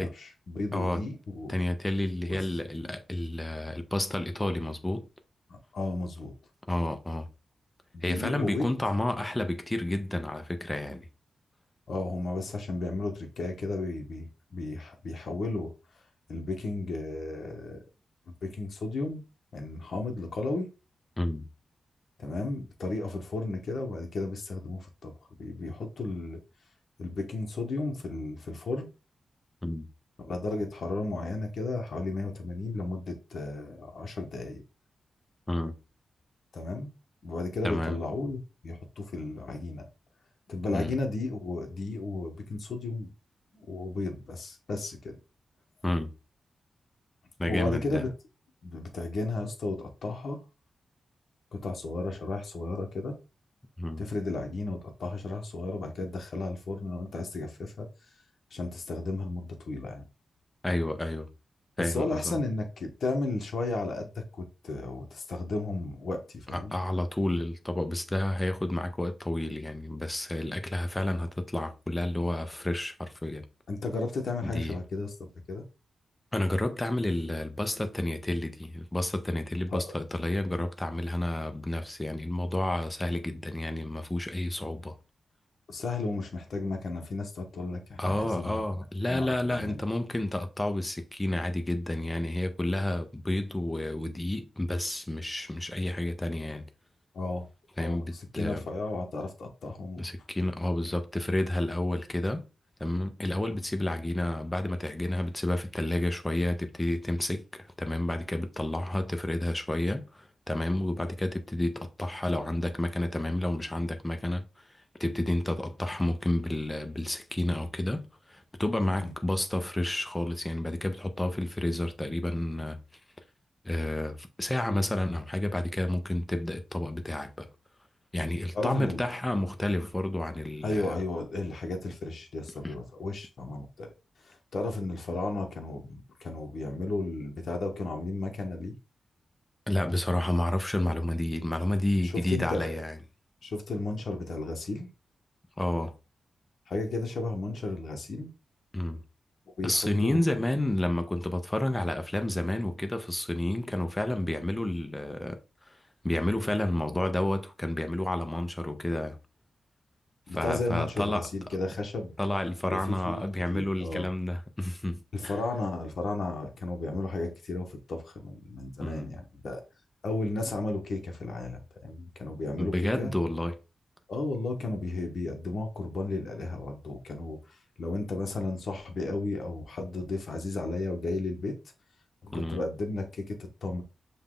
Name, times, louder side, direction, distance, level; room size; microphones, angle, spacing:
voice 1, 0.0-1.6 2.3-2.4 5.5-6.3 7.9-8.7 11.9-15.7 16.3-17.8 18.4-19.2 19.5-20.7 22.2-25.1 25.4-26.4 27.0-28.9 30.2-34.6 36.5-36.9 37.2-39.9 40.5-43.1 43.5-45.2 47.5-48.1 48.6-50.4 51.5-53.2 54.0-57.9 58.5-60.0 61.8-66.7 73.7-75.6 79.7-79.9 85.7-88.6 89.0-89.8 97.1-97.5 97.8-100.0 119.0-119.1 128.5-129.0 130.6-133.9 134.2-138.7 142.0-142.7 143.4-144.9 146.7-148.3 149.6-150.2 160.3-162.1 162.7-163.2 163.5-164.1 165.1-169.6 170.0-173.1 174.1-181.6 182.2-183.8, left 2 dB, 55° left, 1.0 m, -34 dB
voice 2, 1.5-5.1 6.7-7.3 8.0-11.1 21.2-21.5 29.6-29.9 35.5-35.8 37.6-38.0 40.7-40.9 45.8-46.1 47.4-48.0 53.8-54.0 60.6-61.3 61.8-62.4 66.5-73.5 74.4-74.8 76.3-85.0 88.0-96.6 97.8-98.6 100.0-102.5 102.8-114.6 115.0-122.8 123.6-127.5 128.1-131.0 132.6-132.7 139.7-143.0 145.6-145.9 148.7-149.0 149.6-155.4 155.7-155.8 156.0-159.2 160.3-161.3 162.2-165.3 168.8-169.2 172.6-173.6 182.3-182.6, left 1 dB, 10° left, 0.5 m, -30 dB
5.5 x 2.3 x 3.7 m
wide cardioid pair, 170°, 0 cm